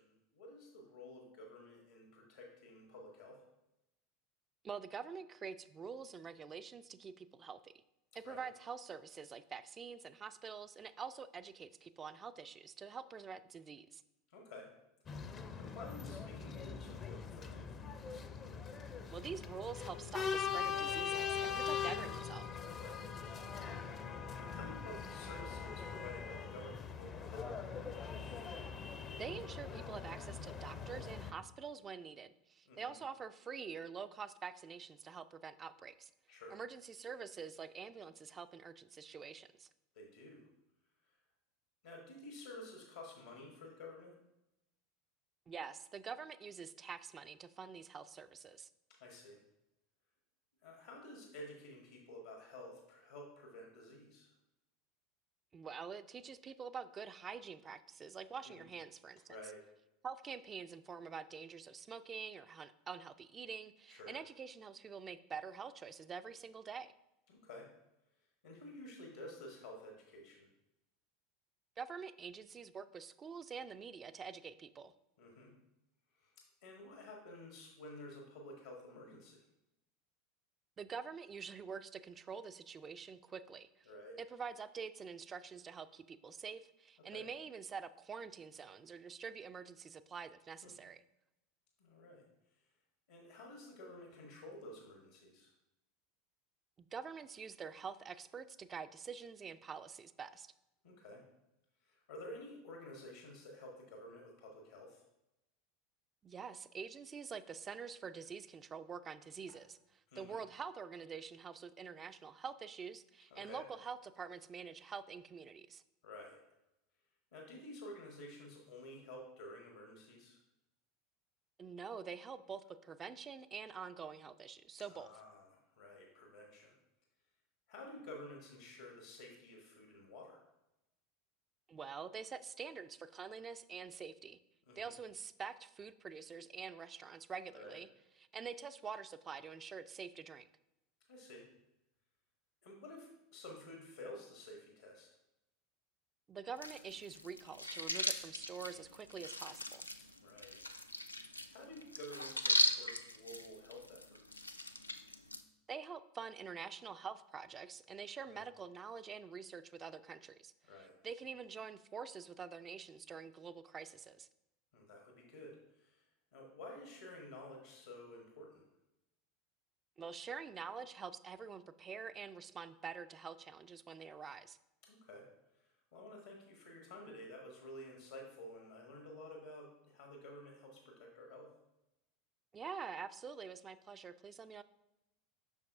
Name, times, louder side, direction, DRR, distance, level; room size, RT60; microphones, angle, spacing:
voice 1, 0.0-3.5 8.2-8.5 14.3-14.7 15.1-17.6 22.8-23.5 24.4-27.6 32.6-32.9 36.3-36.6 39.9-40.5 41.0-41.2 41.8-44.1 49.0-49.4 50.6-54.3 58.4-58.6 59.3-59.6 63.9-64.2 67.3-67.7 68.4-70.5 75.2-75.5 76.1-76.3 76.6-79.4 83.9-84.2 87.1-87.2 90.6-90.7 91.8-92.2 92.5-92.6 93.1-95.5 100.8-101.2 101.8-105.0 110.1-110.4 113.3-113.6 116.0-116.4 117.3-120.4 124.9-126.8 127.7-130.4 134.7-134.9 137.5-137.8 141.1-141.5 142.6-145.1 150.2-150.6 151.5-154.5 158.3-158.4 160.6-160.9 164.7-166.1 166.3-168.6 174.8-175.3 175.5-181.5, left 1 dB, 70° left, 1 dB, 1.1 m, -52 dB
voice 2, 4.6-7.7 8.2-14.0 19.1-22.5 29.2-36.1 36.5-39.7 45.5-48.7 55.5-59.4 60.0-66.9 71.8-74.9 80.8-83.9 84.2-91.0 96.8-100.5 106.2-109.8 110.2-115.8 121.6-125.1 131.7-134.4 134.8-137.9 138.2-140.5 146.3-149.9 155.7-160.5 160.8-164.3 170.0-174.6 182.5-184.6, right 6 dB, 25° right, 13 dB, 0.3 m, -47 dB
sound 1, 15.1-31.3, left 7 dB, 30° left, 0.5 m, -42 dB
sound 2, 146.6-155.4, left 1 dB, 85° left, 0.4 m, -38 dB
7.2 x 5.8 x 2.6 m, 0.89 s
figure-of-eight pair, 80°, 0 cm